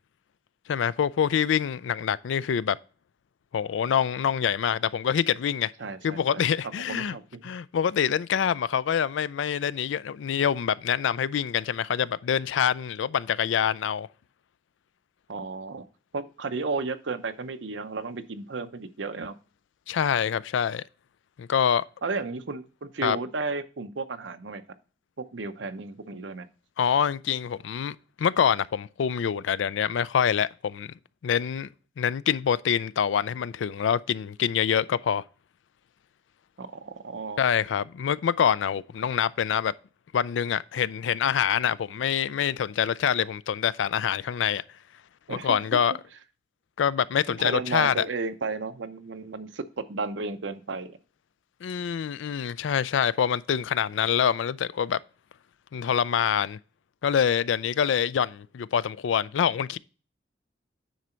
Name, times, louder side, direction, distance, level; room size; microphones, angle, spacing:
voice 1, 0.7-2.8 3.5-5.7 6.0-7.2 7.4-14.1 19.9-20.8 21.4-21.8 23.0-23.2 26.8-30.9 31.2-31.7 32.0-35.2 37.4-39.7 40.1-44.6 45.3-45.9 46.8-48.0 51.6-55.0 55.7-56.6 57.0-59.8, left 8 dB, 85° left, 0.4 m, -25 dB
voice 2, 5.8-6.4 6.9-7.4 15.3-15.9 16.1-19.3 22.0-24.6 25.3-26.5 36.6-37.4 45.3-45.6 47.4-51.0, right 3 dB, 80° right, 0.7 m, -33 dB
9.5 x 3.9 x 4.4 m
head